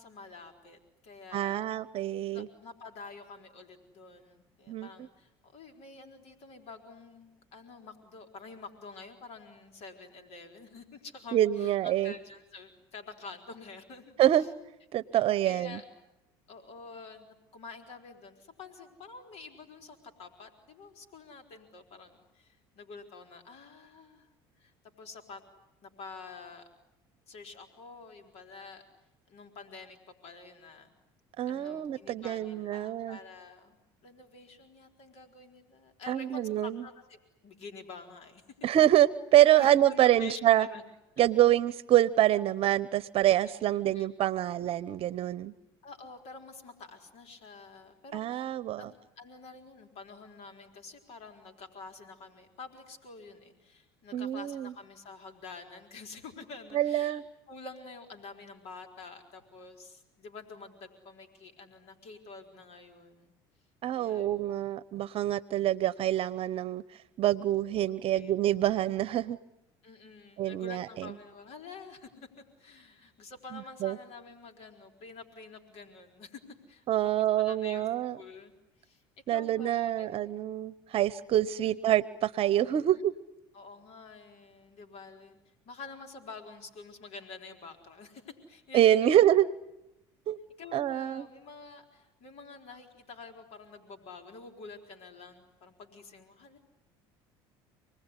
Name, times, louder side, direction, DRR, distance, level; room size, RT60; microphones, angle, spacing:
voice 1, 0.0-1.6 2.2-14.5 15.1-15.8 16.5-24.3 24.6-25.4 25.8-26.6 27.3-28.8 29.3-30.0 30.2-30.9 31.5-37.2 37.4-38.4 39.5-40.8 41.2-41.3 43.4-44.1 45.8-48.5 48.8-57.2 57.5-63.3 64.0-64.4 68.1-68.3 69.8-72.3 72.6-77.9 78.1-78.5 78.8-79.0 79.3-80.1 81.6-81.7 83.5-89.1 90.6-96.6, left 3 dB, 60° left, 5 dB, 4.4 m, -48 dB
voice 2, 1.3-2.5 4.7-4.9 11.3-12.1 14.2-14.5 14.9-15.8 31.4-33.2 36.1-36.8 38.6-40.7 41.2-45.5 48.1-48.9 54.1-54.7 56.7-57.2 63.8-66.8 67.2-69.4 70.4-71.1 73.5-74.0 76.9-78.2 79.3-83.1 88.7-89.5 90.3-90.4 90.7-91.2, right 12 dB, 55° right, 17 dB, 0.9 m, -26 dB
27.5 x 20.0 x 9.9 m, 0.91 s
supercardioid pair, 90°, 12 cm